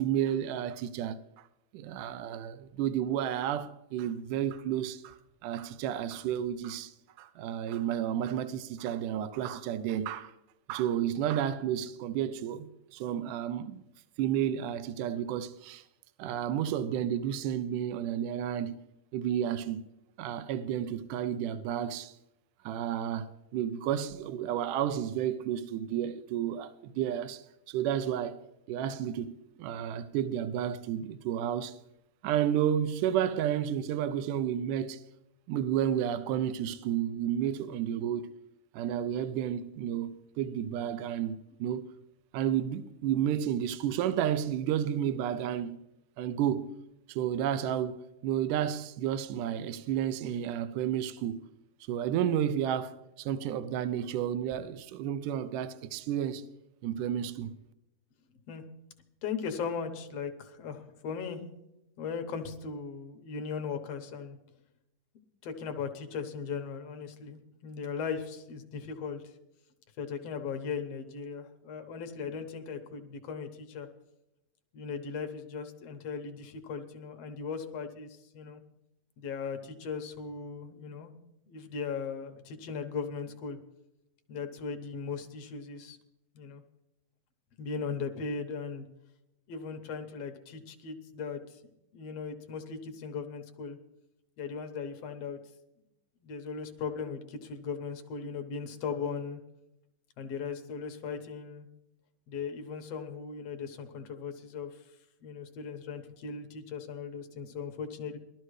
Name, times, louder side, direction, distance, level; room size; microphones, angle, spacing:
voice 1, 0.0-1.5 1.7-10.3 10.7-13.8 14.2-15.8 16.2-18.7 19.1-19.8 20.2-22.2 22.6-28.4 28.7-29.3 29.6-31.8 32.2-35.0 35.5-38.3 38.7-41.8 42.3-45.8 46.2-46.7 47.1-51.4 51.9-56.4 56.8-57.5, right 10 dB, 85° right, 2.2 m, -31 dB
voice 2, 59.2-61.4 62.0-64.4 65.4-69.2 70.0-73.9 74.7-78.6 79.2-81.1 81.5-83.6 84.3-86.0 86.4-86.6 87.6-88.8 89.5-91.6 91.9-93.8 94.4-95.4 96.2-99.4 100.2-101.7 102.3-104.8 105.2-108.2, left 5 dB, 60° left, 1.9 m, -38 dB
21.0 x 12.5 x 3.2 m
omnidirectional pair, 3.7 m